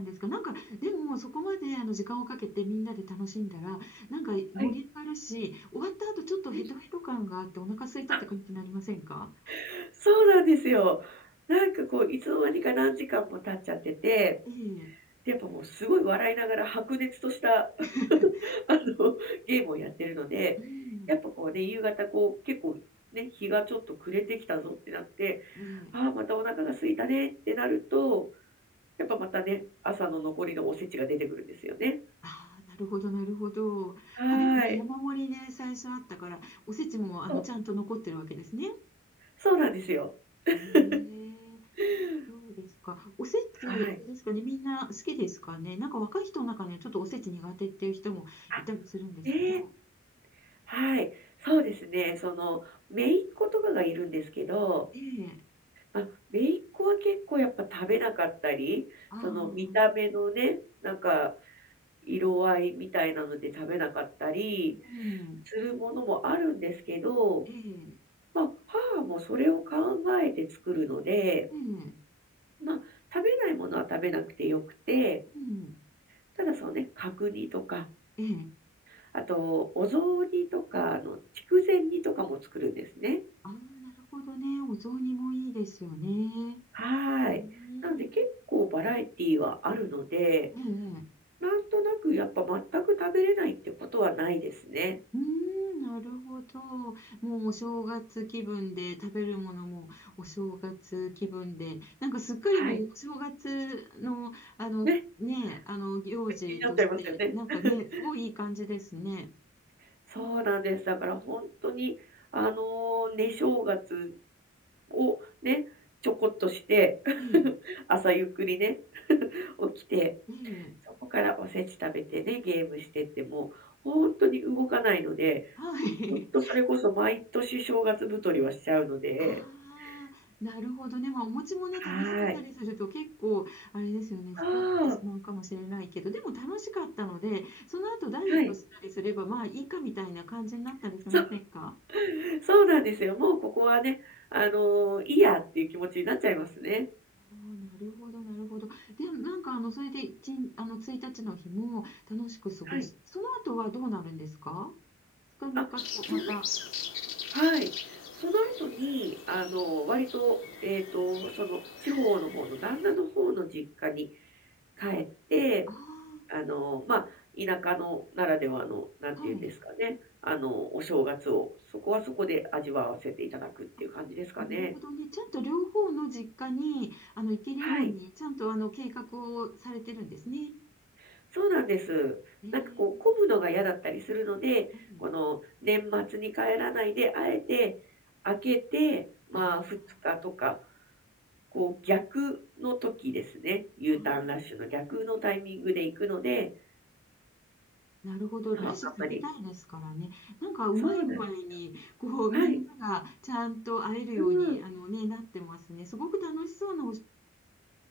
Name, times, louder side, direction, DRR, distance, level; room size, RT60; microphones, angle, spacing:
voice 1, 0.0-9.6 14.5-14.9 17.8-18.5 20.6-21.1 25.6-25.9 32.2-38.8 40.5-41.6 42.3-49.7 54.9-55.4 59.1-59.8 64.8-65.4 67.5-67.9 71.5-71.9 75.3-75.7 78.2-78.5 83.4-86.6 87.3-88.2 90.5-91.0 95.1-104.9 105.2-109.3 117.2-117.4 120.3-120.7 125.6-126.6 129.2-141.7 147.3-154.7 155.4-156.5 165.7-166.2 169.2-169.5 174.4-180.6 182.4-183.0 184.9-185.0 189.3-189.7 193.9-194.3 198.0-207.0, equal, 15° left, 5 dB, 0.5 m, -36 dB
voice 2, 9.5-14.4 15.3-17.7 18.4-20.6 21.1-22.8 23.1-28.2 29.0-32.0 34.2-34.8 37.3-37.4 39.4-40.1 40.5-41.0 41.8-42.3 43.7-43.9 48.5-48.6 49.2-49.6 50.7-51.1 51.4-54.8 55.9-56.0 56.3-60.6 60.8-61.3 62.1-65.2 65.5-67.4 68.3-71.4 72.6-72.8 73.1-75.2 76.4-77.8 79.1-81.2 81.5-83.2 86.7-87.4 87.8-90.5 91.4-93.5 93.9-95.0 102.5-102.8 104.8-105.0 106.5-107.3 107.6-108.1 110.1-111.9 112.3-114.1 114.9-115.6 116.0-120.1 120.4-120.6 121.1-125.4 126.1-126.2 126.5-129.4 129.8-130.0 131.8-132.3 134.4-135.0 138.3-138.5 141.1-141.3 141.9-146.9 152.7-152.9 155.6-155.7 156.1-156.3 157.3-164.1 164.8-165.7 166.3-167.1 167.4-169.9 170.2-171.5 171.8-173.5 173.9-174.7 177.6-177.9 181.3-182.2 182.5-184.7 185.0-187.7 188.2-189.0 189.3-189.8 190.0-190.6 191.5-196.5 198.6-198.7 199.0-199.2 200.8-201.2 202.3-202.6 204.2-204.6, right 1 dB, 45° right, 6 dB, 0.6 m, -28 dB
sound 1, 155.8-162.9, left 8 dB, 75° left, 0.5 m, -41 dB
3.8 x 2.2 x 3.4 m, 0.31 s
head